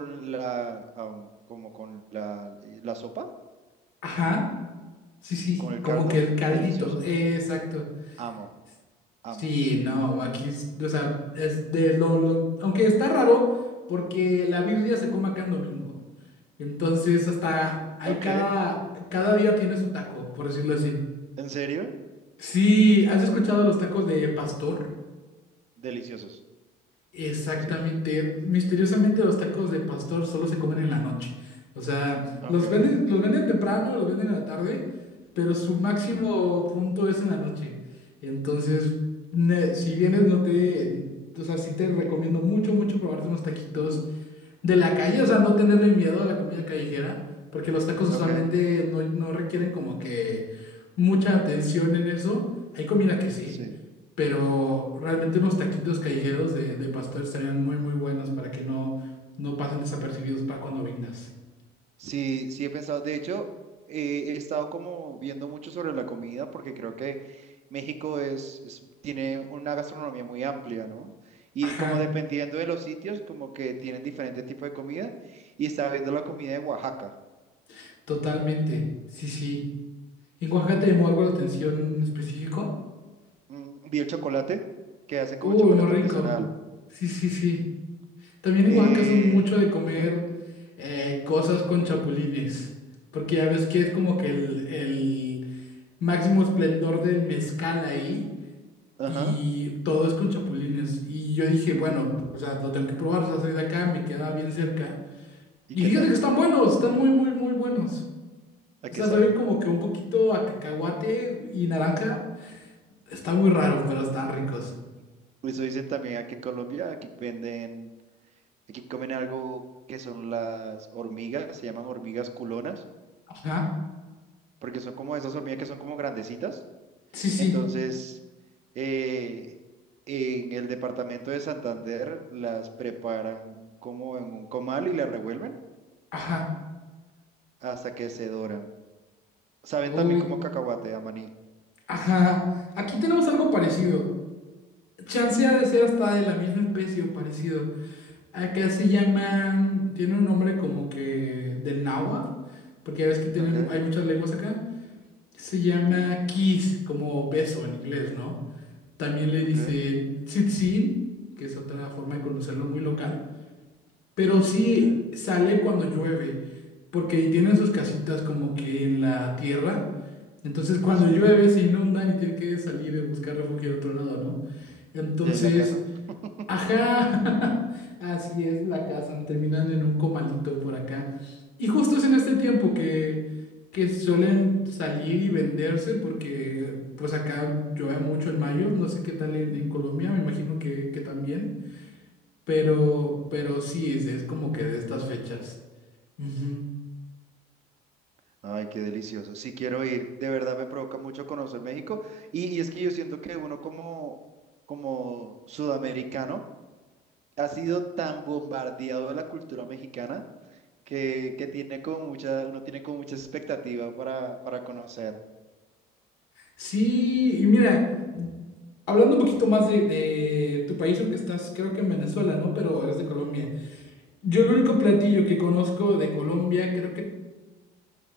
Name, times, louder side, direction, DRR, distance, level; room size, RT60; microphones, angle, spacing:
voice 1, 0.0-3.3 5.6-6.2 6.5-7.0 8.2-8.5 9.2-9.5 18.1-18.5 21.4-21.9 25.8-26.4 27.7-27.8 32.4-33.0 35.8-36.1 43.8-44.1 48.1-48.5 53.5-53.8 62.0-63.5 63.9-71.1 71.5-77.1 83.5-84.6 85.1-85.8 86.1-86.5 88.7-89.5 90.0-90.1 99.0-99.4 105.8-106.1 108.9-109.4 115.4-117.9 118.7-119.6 119.9-122.8 124.6-126.6 127.4-128.2 128.8-129.5 130.1-135.6 137.6-138.7 139.6-141.3 153.4-153.7 155.9-156.1 159.4-159.7 164.8-165.0 171.1-171.3 175.2-175.9 176.4-176.5 198.4-204.2 204.7-206.4 207.4-210.2 210.9-215.2, right 6 dB, 40° right, 9 dB, 0.5 m, -32 dB
voice 2, 4.0-4.4 5.2-7.8 9.4-13.4 13.9-15.9 16.6-20.9 22.4-24.8 27.1-31.3 31.7-32.2 32.5-34.8 35.4-37.7 38.2-38.9 39.3-41.0 41.3-44.0 44.6-47.1 47.5-52.4 52.7-53.6 54.2-58.9 59.4-61.3 71.6-71.9 77.7-78.8 79.1-79.6 80.4-82.7 85.4-86.3 86.9-87.6 88.4-90.2 90.8-92.7 93.1-95.4 96.0-98.2 99.1-104.9 105.7-108.0 108.9-112.6 113.1-114.7 123.3-123.6 127.1-127.5 136.1-136.4 139.8-140.2 141.9-142.4 142.8-144.0 145.1-148.1 148.3-152.2 152.8-154.6 155.4-158.3 159.0-160.9 161.4-163.2 164.2-164.9 165.1-166.3 166.9-169.8 170.4-175.7 176.5-183.2 183.7-191.5 192.5-195.5 196.2-196.6 216.6-217.8 218.1-218.3 218.9-223.7 224.2-227.0, left 2 dB, 85° left, 1 dB, 1.6 m, -24 dB
11.5 x 4.1 x 2.5 m, 1.2 s
cardioid pair, 160°, 18 cm